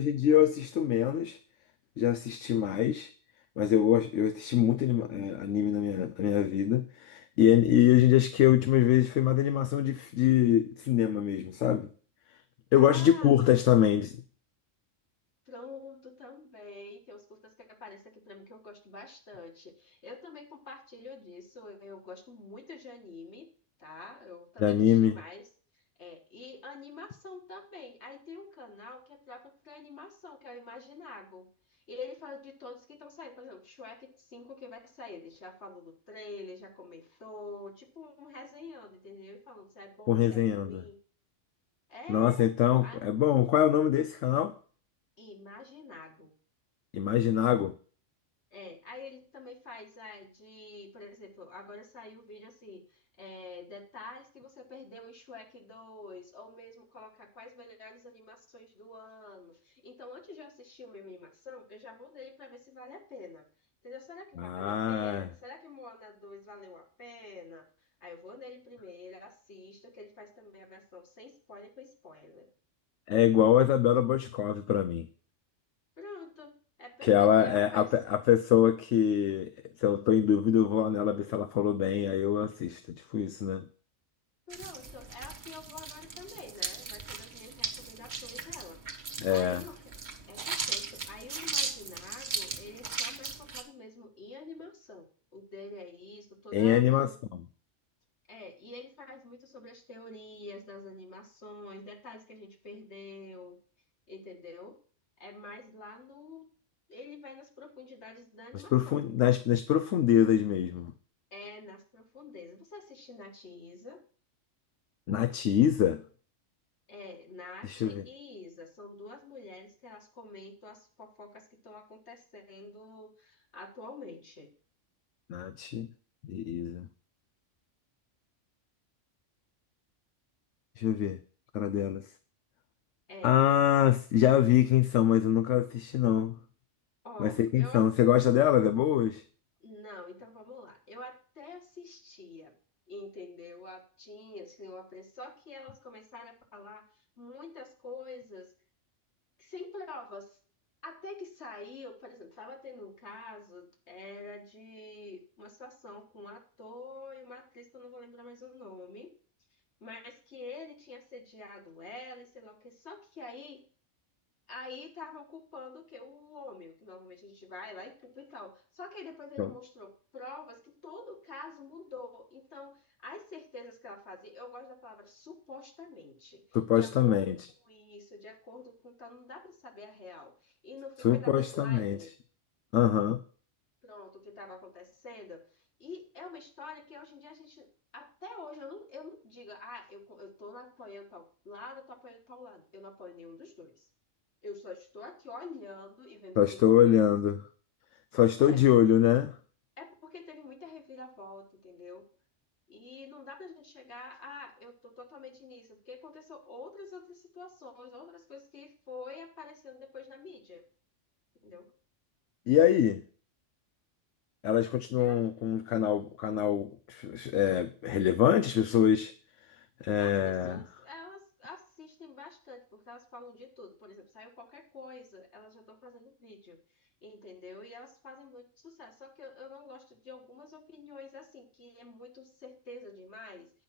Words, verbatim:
Hoje em dia eu assisto menos, já assisti mais, mas eu, gosto- eu assisti muito anima- eh, anime na minha, na minha vida. E, e hoje em dia acho que a última vez foi mais animação de, de cinema mesmo, sabe? Eu gosto de Ah, curtas também. pronto, também. Tem uns curtas que aparecem aqui pra mim que eu gosto bastante. Eu também compartilho disso. Eu gosto muito de anime, tá? Eu De também assisti anime. mais. É, e animação também. Aí tem um canal que é próprio para animação, que é o Imaginago. E ele fala de todos que estão saindo. Por exemplo, Shrek cinco que vai sair. Ele já falou do trailer, já comentou. Tipo, um resenhando, entendeu? Falando se é Com bom, se é resenhando. ruim. Nossa, É, então, é bom. Qual é o nome desse canal? Imaginago. Imaginago. É, aí ele também faz é, de, por exemplo, agora saiu o vídeo assim, é, detalhes que você perdeu em Shrek dois, ou mesmo colocar quais melhores animações do ano. Então, antes de eu assistir uma animação, eu já vou nele para ver se vale a pena. Entendeu? Será que vai valer a pena? Ah, Será que Moana dois valeu a pena? Aí eu vou nele primeiro, assisto, que ele faz também a versão sem spoiler com spoiler. é igual a Isabela Boscov pra mim. Pronto, é Que ela entendeu? é a, Aí pe- a pessoa que, se eu tô em dúvida, eu vou lá nela ver se ela falou bem, aí eu assisto. Tipo isso, né? pronto, é assim eu vou agora também, né? Vai ser das minhas recomendações dela. Aí É. uma, é perfeito. Aí o Imaginago, ele é só mais focado mesmo em animação. O dele é isso, Em toda. animação. É, e ele faz muito sobre as teorias das animações, detalhes que a gente perdeu, entendeu? É mais lá no. Ele vai nas profundidades da Nas, profun- animação. nas, nas profundezas mesmo. É nas profundezas. Você assiste Nath e Isa? Nath e Isa? É, Nath Deixa eu ver. e Isa são duas mulheres que elas comentam as fofocas que estão acontecendo atualmente. Nath e Isa. Deixa eu ver. A cara delas. É, Ah, já vi quem são, mas eu nunca assisti, não. Mas sei ó, quem eu são. Você gosta delas? É boas? não, então vamos lá. Eu até assistia, entendeu? A- Tinha, assim, uma pressão, só que elas começaram a falar muitas coisas sem provas. Até que saiu, por exemplo, estava tendo um caso, era de uma situação com um ator e uma atriz, que eu não vou lembrar mais o nome. Mas que ele tinha assediado ela e sei lá o que. Só que aí, aí estavam culpando o quê? O homem, que normalmente a gente vai lá e culpa e tal. Só que aí depois ele Então, mostrou provas que todo o caso mudou. Então, as certezas que ela fazia, eu gosto da palavra supostamente. De acordo supostamente. com isso, de acordo com tal, não dá para saber a real. E no fim foi da timeline. Supostamente. Aham. Pronto, o que estava acontecendo. E é uma história que hoje em dia a gente, até hoje, eu não, eu não digo, ah, eu, eu tô apoiando tal lado, eu tô apoiando tal lado. Eu não apoio nenhum dos dois. Eu só estou aqui olhando e vendo Só que estou realmente. olhando. Só estou de É, olho, né? é porque teve muita reviravolta, entendeu? E não dá pra gente chegar, ah, eu tô totalmente nisso, porque aconteceu outras outras situações, outras coisas que foi aparecendo depois na mídia, entendeu? E aí? Elas É, continuam com um canal, canal é, relevante? As pessoas. as É, pessoas, elas assistem bastante, porque elas falam de tudo. Por exemplo, saiu qualquer coisa, elas já estão fazendo vídeo, entendeu? E elas fazem muito sucesso. Só que eu, eu não gosto de algumas opiniões assim, que é muito certeza demais.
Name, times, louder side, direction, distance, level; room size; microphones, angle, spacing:
voice 1, 0.0-1.4 2.0-3.1 3.6-11.9 12.7-14.2 24.6-25.2 40.1-40.8 42.1-44.5 46.9-47.7 64.4-65.3 73.1-75.1 77.0-79.5 79.8-82.8 83.1-83.6 89.2-89.6 96.5-97.1 108.5-110.9 115.1-116.0 117.6-118.0 125.3-125.9 126.3-126.9 130.8-131.2 131.5-132.1 133.2-136.3 137.2-139.2 169.4-169.5 176.5-177.4 181.0-182.0 182.7-183.2 196.4-197.4 198.1-199.4 212.5-213.0 214.4-219.1 219.8-220.6, left 11 dB, 80° left, 0.9 m, -24 dB
voice 2, 12.7-13.3 15.5-23.5 23.8-25.5 25.7-41.0 41.9-42.5 42.8-43.0 45.2-46.3 48.5-63.5 63.8-67.7 68.0-72.5 76.0-77.9 84.5-89.0 89.3-89.8 90.3-95.1 95.3-97.2 98.3-103.6 104.1-104.8 105.2-106.5 106.9-109.0 111.3-114.0 116.9-124.5 133.1-133.3 137.0-137.9 139.6-142.5 142.9-148.5 149.4-150.4 150.8-159.1 159.8-163.6 164.5-177.4 177.6-182.1 183.8-187.7 187.9-193.9 194.4-196.6 198.4-198.6 199.8-202.0 202.7-210.6 211.4-211.7 215.0-215.2 220.0-233.6, left 3 dB, 60° left, 1.9 m, -47 dB
sound 1, 84.5-93.6, right 4 dB, 40° right, 1.1 m, -38 dB
9.4 x 5.3 x 5.9 m
omnidirectional pair, 1.3 m